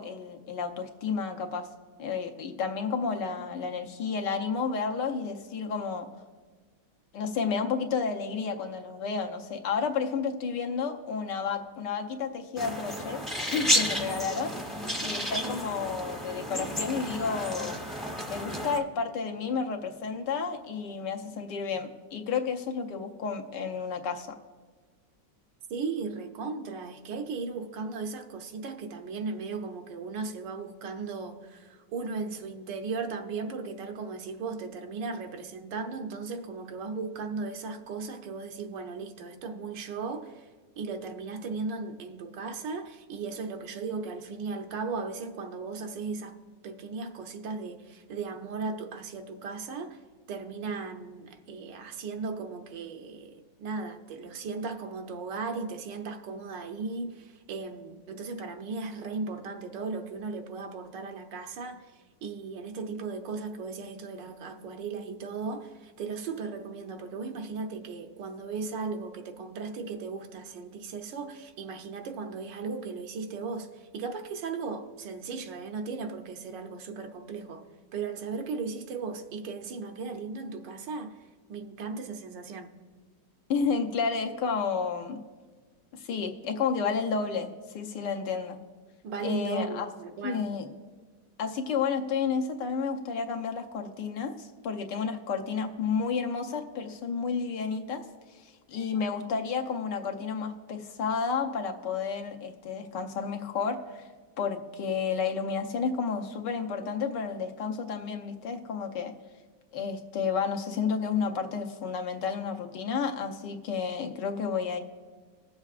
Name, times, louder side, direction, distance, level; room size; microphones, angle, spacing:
voice 1, 0.0-1.7 2.0-6.1 7.1-13.2 13.5-14.5 15.0-17.8 18.3-24.3 83.5-85.2 85.9-88.6 89.2-89.9 90.2-90.7 91.4-98.0 98.3-104.1 104.4-109.1 109.7-114.8, left 5 dB, 75° left, 1.4 m, -31 dB
sound 1, 12.6-18.8, equal, ahead, 0.6 m, -31 dB
voice 2, 25.7-40.5 40.8-46.4 46.6-50.0 50.3-77.6 77.9-82.7 89.0-90.5, right 4 dB, 85° right, 1.4 m, -36 dB
19.5 x 7.1 x 2.4 m
omnidirectional pair, 1.9 m